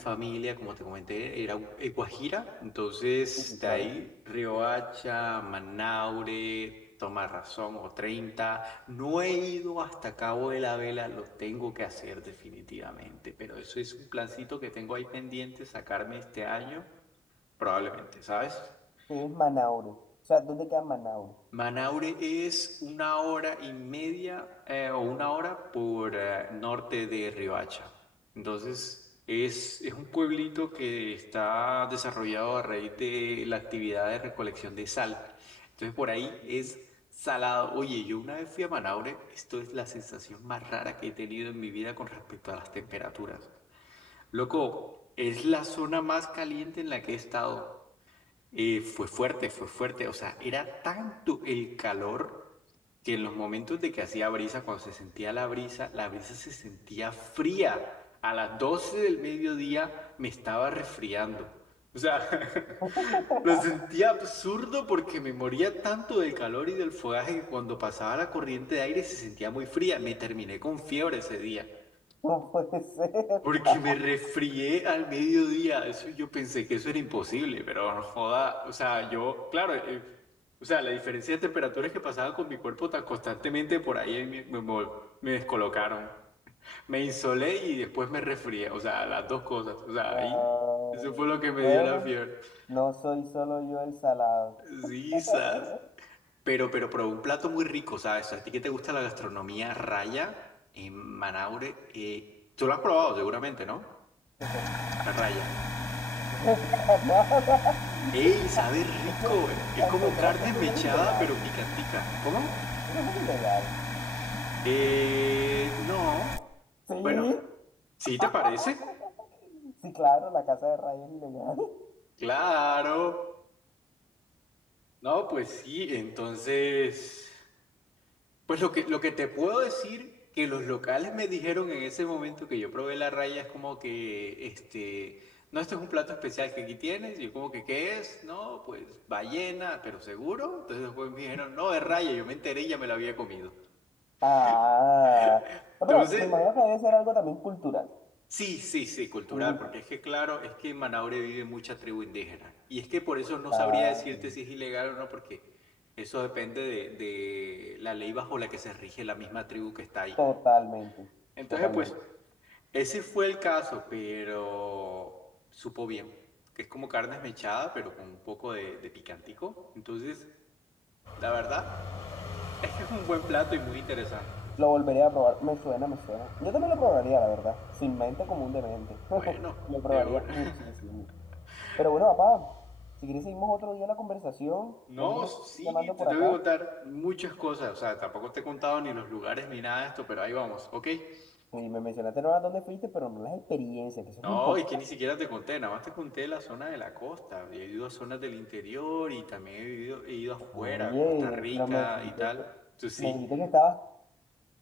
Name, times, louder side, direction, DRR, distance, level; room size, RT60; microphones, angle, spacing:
voice 1, 0.0-6.7 7.0-16.8 17.6-18.7 19.1-19.2 21.5-27.9 28.4-29.0 29.3-36.8 37.2-43.4 43.7-44.8 45.2-47.6 48.5-52.3 53.0-57.8 58.2-61.5 61.9-71.7 73.4-80.0 80.6-84.9 85.2-86.1 86.6-90.4 90.9-92.8 94.6-95.6 96.0-96.2 96.5-100.3 100.8-102.2 102.6-103.8 105.0-105.5 108.1-112.5 114.0-116.4 117.0-117.3 118.0-118.8 122.2-123.2 125.0-127.5 128.5-130.1 130.4-143.5 144.2-144.5 145.1-145.6 145.9-146.3 148.3-155.4 156.0-160.2 161.4-161.9 162.5-165.1 165.5-166.1 166.6-169.5 169.8-170.2 171.2-171.7 172.6-174.5 179.2-179.5 179.9-180.5 181.5-181.8 184.9-191.3 194.2-200.9 201.2-202.4 202.8-203.1, left 4 dB, 85° left, 2 dB, 2.6 m, -32 dB
voice 2, 3.5-3.9 19.1-20.0 20.3-21.3 36.6-36.7 62.8-63.6 72.2-73.9 90.1-91.3 91.6-92.1 92.7-94.6 94.8-95.8 104.4-104.7 106.2-108.1 108.7-108.9 109.2-111.3 112.9-113.8 116.9-117.4 118.2-119.1 119.4-121.7 144.2-145.4 145.8-147.9 149.3-149.6 153.5-154.2 160.2-161.1 161.5-161.9 174.6-179.4 179.7-181.1 181.8-182.5 183.0-185.3 185.6-186.4 191.5-194.6 200.5-202.5 203.0-203.8, left 3 dB, 50° left, 13 dB, 1.5 m, -28 dB
sound 1, 104.4-116.4, left 2 dB, 30° left, 1.0 m, -34 dB
sound 2, 171.0-183.6, left 4 dB, 70° left, 4.9 m, -43 dB
26.5 x 24.5 x 8.4 m, 0.69 s
cardioid pair, 55°, 10 cm